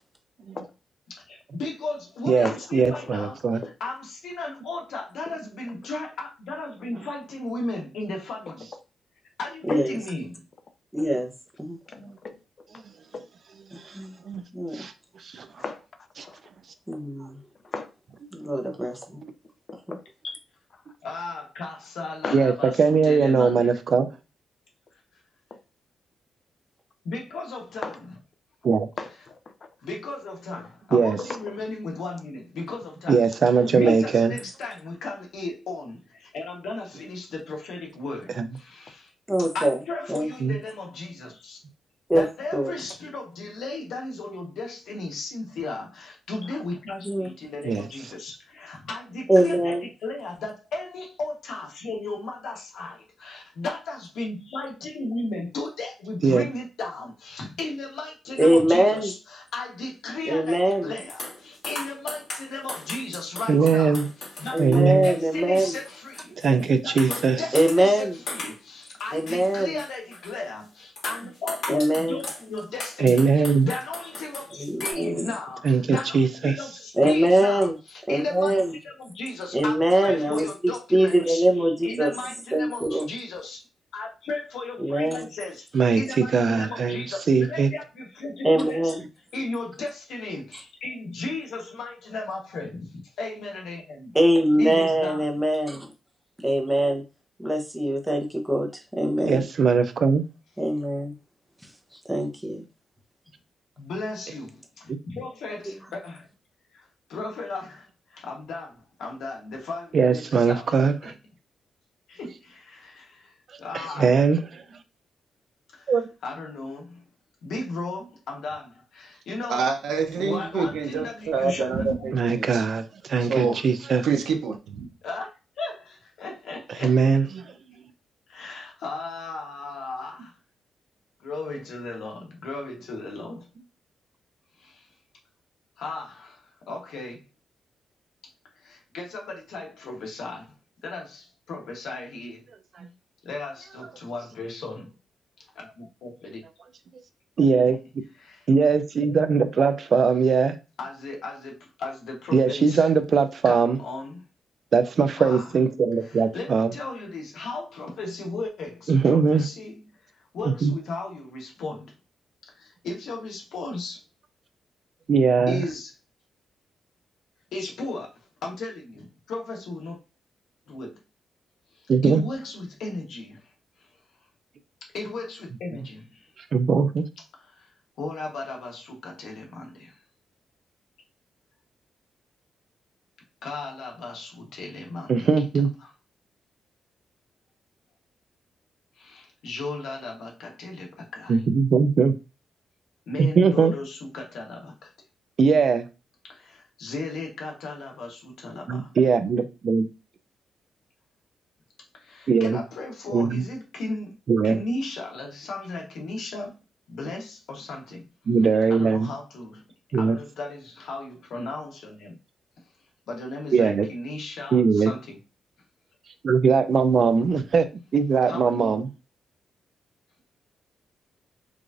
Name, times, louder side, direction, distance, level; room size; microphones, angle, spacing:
voice 1, 1.1-8.6 9.4-10.4 21.0-23.7 27.0-27.9 29.8-33.2 33.5-39.1 39.4-41.6 42.1-64.0 64.4-66.3 66.8-83.6 83.9-89.0 89.3-94.1 94.6-95.3 103.8-106.3 106.7-110.7 111.0-111.1 112.1-113.3 113.6-114.1 115.7-115.9 116.2-117.0 117.4-119.7 120.1-121.9 125.0-125.3 125.6-127.0 128.3-130.3 131.2-133.5 134.6-134.9 135.8-137.2 138.5-140.5 140.8-142.4 143.2-144.9 145.6-146.4 148.2-148.4 150.8-152.9 153.4-154.2 155.1-155.5 156.0-159.8 160.3-161.9 162.5-164.0 165.5-165.9 167.5-168.1 168.4-170.0 170.7-171.0 171.8-173.4 174.9-176.3 177.4-177.7 178.0-180.0 183.4-185.3 185.8-185.9 189.0-191.4 193.1-194.9 196.2-198.9 201.9-204.2 204.4-206.6 206.9-208.0 208.7-209.6 209.9-212.2 212.6-212.7 213.1-215.2 218.3-218.8, left 2 dB, 85° left, 1.1 m, -35 dB
voice 2, 2.3-3.6 12.0-12.1 14.3-14.4 14.7-14.9 15.2-15.6 16.2-16.3 19.2-19.3 22.3-22.5 22.8-24.1 28.6-28.9 30.9-31.2 33.1-34.3 38.4-38.5 40.4-40.6 47.6-47.9 56.2-56.5 63.5-64.1 64.6-65.1 66.3-67.4 73.0-73.7 75.6-76.5 85.7-87.7 99.2-100.2 104.9-105.0 109.9-111.1 114.0-114.6 115.9-116.0 122.1-124.1 126.8-127.5 142.8-142.9 147.4-147.8 148.5-150.5 152.3-153.8 154.7-156.7 158.9-159.4 160.5-160.7 165.1-165.6 171.9-172.2 176.5-177.0 185.1-185.7 191.3-192.1 193.2-193.7 195.4-195.8 198.7-199.9 202.3-202.6 203.1-203.4 204.3-204.6 208.3-209.1 209.9-210.2 213.5-213.9 214.5-214.9 216.2-217.7 217.9-218.9, right 5 dB, 50° right, 0.4 m, -21 dB
voice 3, 10.9-11.3 11.6-11.8 13.7-14.1 14.5-14.8 16.9-17.4 18.3-19.2 33.8-33.9 39.3-39.8 40.1-40.3 42.1-42.2 42.5-42.7 47.0-47.3 49.3-49.8 58.4-59.1 60.3-60.9 64.5-65.7 67.5-68.1 69.1-69.8 71.7-72.2 74.6-75.3 77.0-77.7 78.1-78.7 79.5-80.5 80.9-82.1 82.5-83.0 84.8-85.3 88.4-89.0 94.1-95.9 96.4-97.0 97.4-99.4 100.6-101.1 102.1-102.7, right 1 dB, 5° right, 0.8 m, -22 dB
voice 4, 11.9-12.7 13.1-13.2 15.6-15.8 16.2-16.4 17.7-17.9 18.9-19.0 19.7-20.4 20.7-20.8 22.2-22.4 25.5-25.6 27.8-28.0 29.0-29.7 30.6-30.7 31.2-31.4, left 4 dB, 40° left, 0.6 m, -35 dB
sound 1, 61.1-66.7 67.0-68.7 69.0-70.3 71.0-72.5 72.8-74.9, left 2 dB, 60° left, 2.2 m, -37 dB
voice 5, 119.5-122.6 123.3-123.6 124.0-124.9, right 5 dB, 90° right, 0.7 m, -26 dB
4.7 x 2.5 x 2.5 m
cardioid pair, 130°, 0 cm